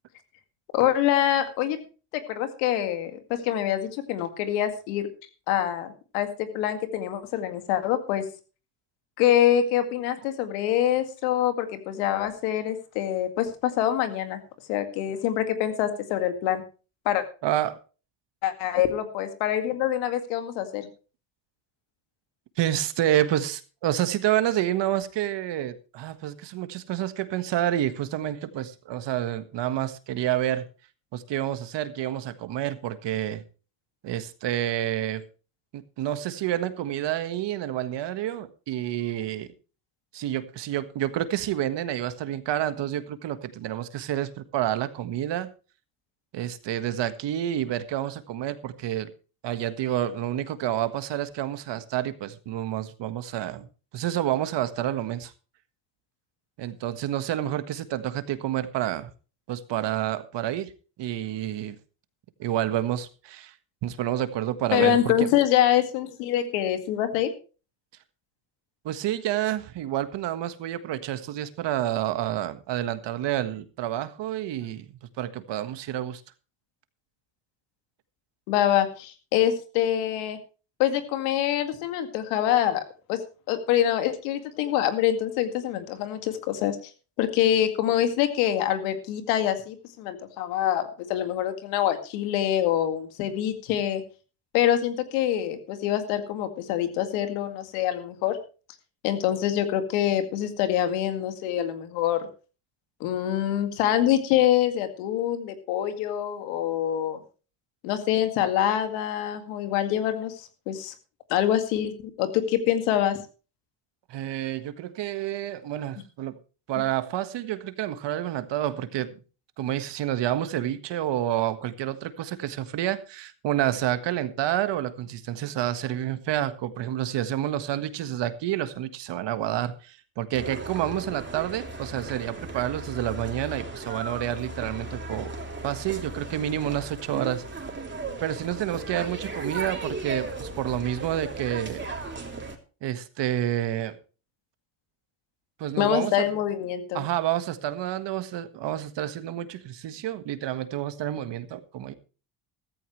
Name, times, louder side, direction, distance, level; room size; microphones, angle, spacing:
voice 1, 0.7-1.8 2.3-5.1 5.5-8.2 9.2-14.4 14.7-16.6 17.1-17.2 18.4-20.9 64.7-67.3 78.5-80.4 80.8-82.8 83.1-83.2 83.5-86.8 87.2-94.0 94.5-98.4 99.0-102.3 103.0-107.2 107.8-110.9 111.3-113.2 116.8-116.9 145.8-147.0, left 11 dB, 90° left, 2.2 m, -25 dB
voice 2, 17.4-17.8 22.6-30.6 31.1-33.4 34.0-35.2 35.7-39.5 40.1-45.5 46.3-49.1 49.4-53.7 53.9-55.3 56.6-59.1 59.5-60.7 61.0-61.8 62.4-63.5 63.8-65.3 68.8-74.9 75.2-76.2 114.1-116.3 116.7-119.2 119.6-135.3 135.6-137.4 138.2-141.8 142.8-144.0 145.6-146.3 146.9-151.9, right 12 dB, 60° right, 1.6 m, -29 dB
sound 1, 130.3-142.6, right 3 dB, 25° right, 3.1 m, -36 dB
14.5 x 14.0 x 3.2 m
supercardioid pair, 85°, 48 cm